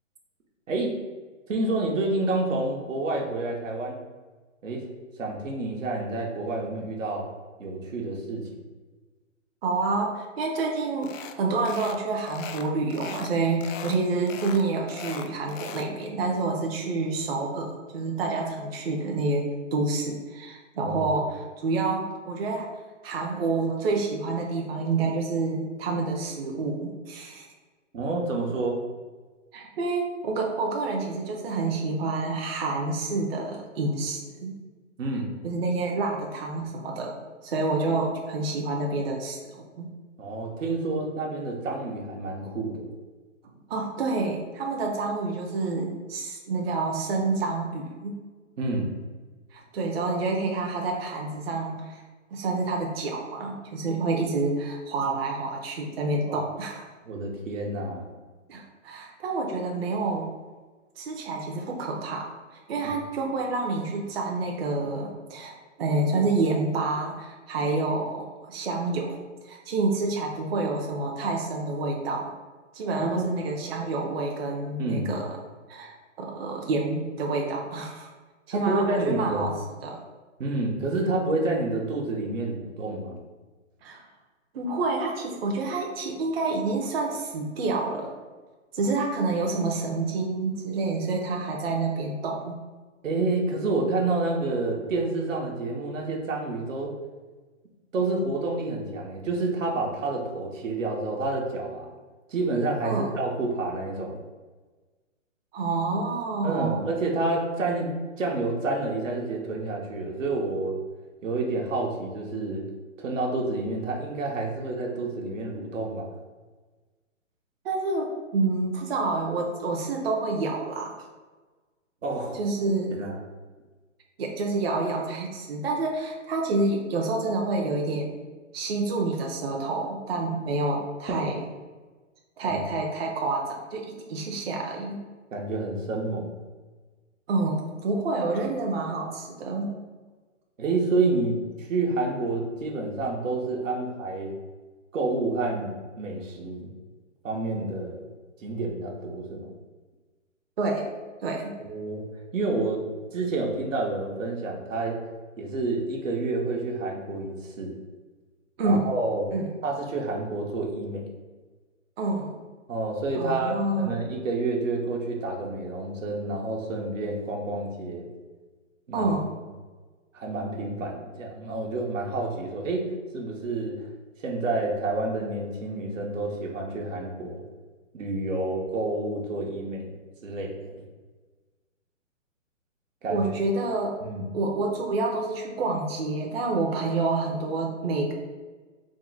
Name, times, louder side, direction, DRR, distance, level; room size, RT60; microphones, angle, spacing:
voice 1, 0.7-1.0 1.5-4.0 4.6-4.9 5.2-7.3 7.6-8.5 20.8-21.2 27.9-28.8 35.0-35.3 40.2-42.9 48.6-48.9 56.3-56.4 57.1-58.1 73.0-73.3 74.8-75.2 78.5-79.5 80.4-83.2 93.0-97.0 97.9-101.9 102.3-104.2 106.4-107.9 108.2-110.8 111.2-112.7 113.0-116.1 122.0-122.4 122.9-123.2 131.1-131.3 132.4-132.6 135.3-136.4 140.6-144.4 144.9-146.7 147.2-148.1 148.4-149.5 151.6-152.8 153.1-155.0 155.4-157.8 158.6-159.3 159.6-161.1 162.7-168.1 168.9-169.1 170.1-173.7 174.2-177.4 177.9-179.9 180.2-180.8 183.0-183.2 184.0-184.3, right 2 dB, 75° right, -1 dB, 0.8 m, -29 dB
voice 2, 9.6-22.7 23.0-27.5 29.5-34.5 35.4-37.2 37.4-39.9 43.7-48.1 49.5-52.0 52.3-56.9 58.5-60.3 61.0-62.3 62.7-69.2 69.4-72.3 72.7-75.4 75.7-78.1 78.5-79.5 79.8-80.0 83.8-84.0 84.5-88.1 88.7-92.5 102.8-103.1 105.5-106.9 117.6-121.0 122.4-123.1 124.2-128.2 128.5-131.4 132.4-135.0 137.3-139.7 150.6-150.8 151.2-151.5 158.6-158.8 159.3-159.5 162.0-162.3 163.1-164.0 168.9-169.3 183.1-183.9 184.3-188.1, right 3 dB, 50° right, 0 dB, 0.6 m, -28 dB
sound 1, 11.0-11.4 11.7-12.0 12.2-13.3 13.6-14.0 14.3-15.9, left 7 dB, 75° left, 0.5 m, -39 dB
3.6 x 2.1 x 3.9 m, 1.3 s
hypercardioid pair, 150°, 39 cm